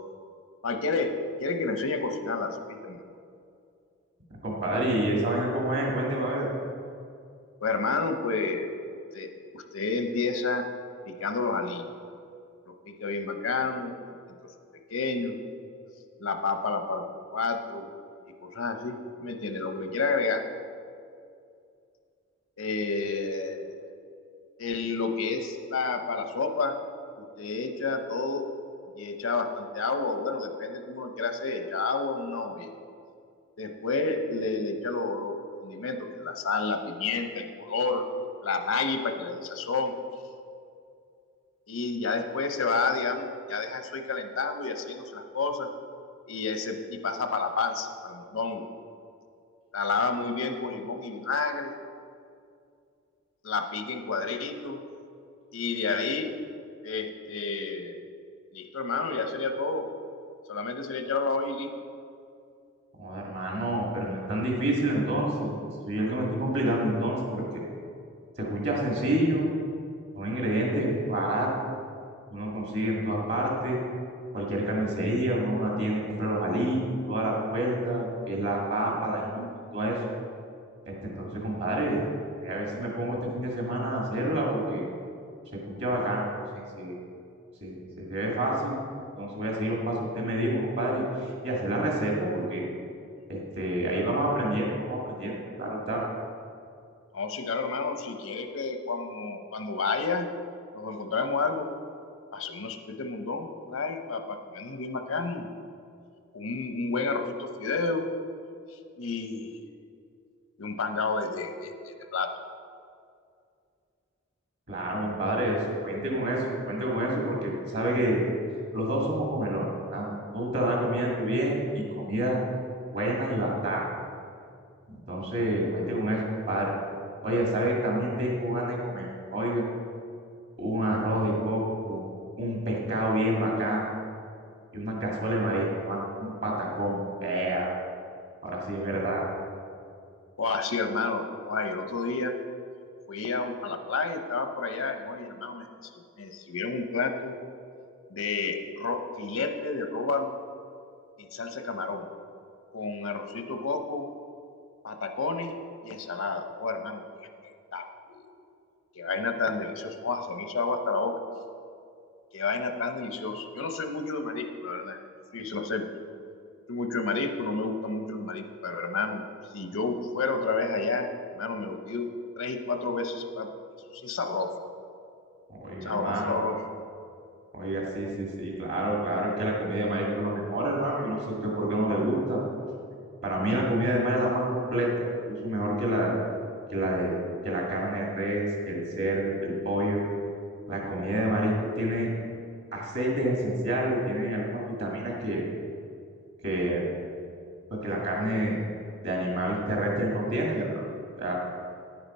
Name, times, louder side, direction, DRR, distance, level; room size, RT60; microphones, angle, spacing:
voice 1, 0.6-1.1 1.4-3.0 7.6-8.7 9.1-9.3 9.5-10.7 11.0-11.9 12.8-14.0 14.9-15.4 16.2-17.0 17.3-17.9 18.4-20.4 22.6-23.9 24.6-26.7 27.2-28.4 29.0-32.7 33.6-38.0 38.4-39.9 41.7-45.7 46.3-48.6 49.7-51.7 53.4-54.8 55.5-56.3 56.8-58.0 58.5-59.9 60.5-61.7 97.1-100.3 100.7-101.6 102.3-105.5 106.3-108.0 109.0-109.5 110.6-112.3 140.4-142.3 143.1-145.9 146.2-147.3 148.1-150.3 151.2-152.0 152.7-154.0 154.8-155.5 155.8-157.0 157.7-158.3 158.9-161.1 162.3-165.0 165.3-165.8 166.7-169.2 169.5-172.1 172.4-173.5 173.9-174.7 175.8-176.6, left 4 dB, 90° left, 7 dB, 0.8 m, -30 dB
voice 2, 4.4-6.5 63.0-65.5 65.8-67.6 68.4-69.5 70.2-71.5 72.3-73.8 74.3-79.5 79.7-80.0 80.9-82.0 82.4-84.8 85.5-86.3 86.5-86.9 87.6-88.8 89.2-92.6 93.3-96.0 114.7-118.2 118.7-122.4 122.9-123.8 124.9-126.7 127.2-129.7 130.6-131.6 131.9-132.0 132.4-133.9 134.7-137.7 138.4-139.2 175.5-176.4 177.5-182.4 183.2-186.1 186.7-187.1 187.4-190.0 190.7-192.1 192.7-195.4 196.4-196.8 197.7-198.6 199.0-200.8 201.2-201.3, right 1 dB, 60° right, -2 dB, 2.0 m, -28 dB
10.5 x 8.9 x 4.3 m, 2.4 s
head